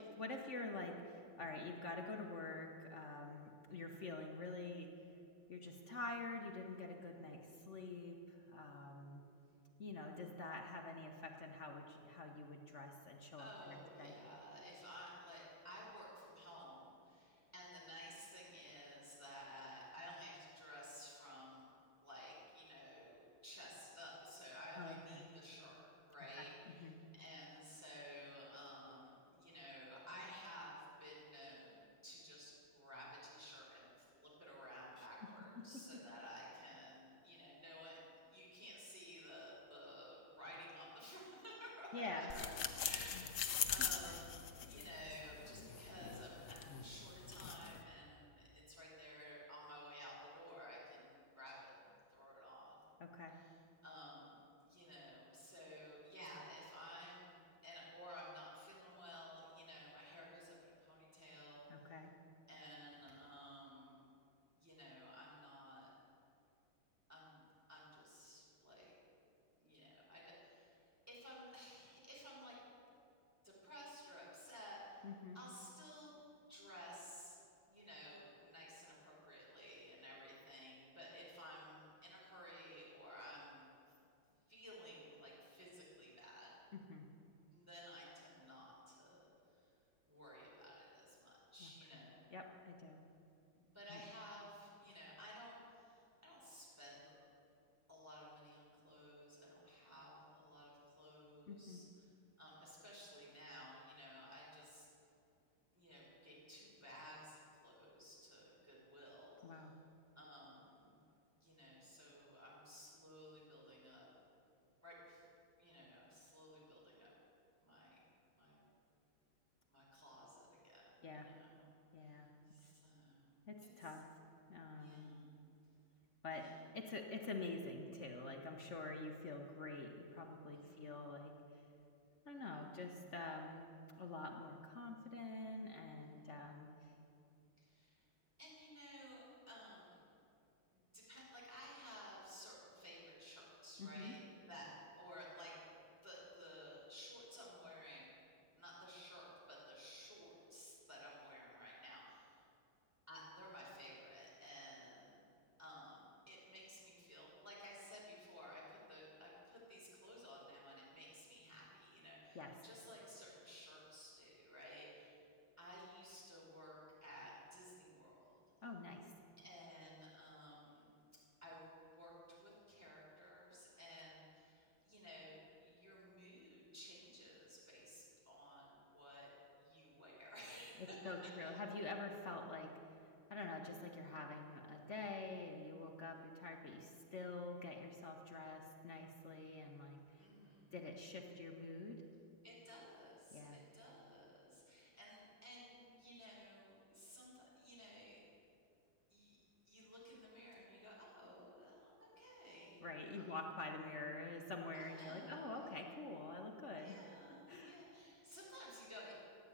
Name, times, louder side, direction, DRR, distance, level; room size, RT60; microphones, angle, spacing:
voice 1, 0.2-4.9 5.5-9.2 9.8-14.1 24.8-25.3 26.4-27.0 35.0-35.3 35.6-35.8 41.9-42.3 43.1-43.2 43.8-44.1 53.0-53.4 61.7-62.1 75.0-75.4 86.7-87.1 91.6-92.0 92.3-93.0 93.9-94.0 101.5-101.8 109.4-109.7 121.0-121.3 121.9-122.3 123.5-124.0 124.5-125.1 126.2-126.5 126.7-131.6 132.2-133.7 134.0-136.9 143.8-144.1 162.3-162.5 168.6-169.1 180.8-183.0 183.3-190.2 190.7-192.1 193.3-193.6 202.8-207.0 207.3-207.8, left 3 dB, 45° left, 3 dB, 1.1 m, -48 dB
voice 2, 13.4-21.6 22.0-26.9 27.2-33.9 34.1-42.5 42.8-43.3 43.7-52.9 53.3-53.6 53.8-54.4 54.7-61.7 62.5-64.1 64.6-65.9 67.1-67.4 67.7-68.9 69.6-72.6 73.4-75.1 75.3-76.2 76.5-77.4 77.6-83.7 84.5-86.5 87.5-89.3 89.6-89.7 90.1-92.3 93.5-97.1 97.9-102.1 102.4-104.9 105.7-109.7 110.1-111.0 111.3-114.1 114.8-115.3 115.6-117.1 117.6-118.0 118.3-118.6 119.7-121.7 121.9-123.7 124.7-125.3 126.3-126.6 130.5-130.8 136.0-136.4 137.6-138.1 138.4-140.0 140.7-144.7 145.0-145.6 146.0-148.1 148.5-152.4 153.1-155.3 155.6-165.2 165.6-168.4 169.4-170.9 171.4-179.3 179.6-181.5 190.2-190.8 192.4-198.2 199.1-199.4 199.6-202.9 203.1-203.3 204.7-205.6 206.8-209.1, equal, 5° right, -5 dB, 4.7 m, -56 dB
sound 1, 42.3-47.8, left 8 dB, 60° left, 0.8 m, -43 dB
15.0 x 9.5 x 8.6 m, 2.7 s
omnidirectional pair, 2.2 m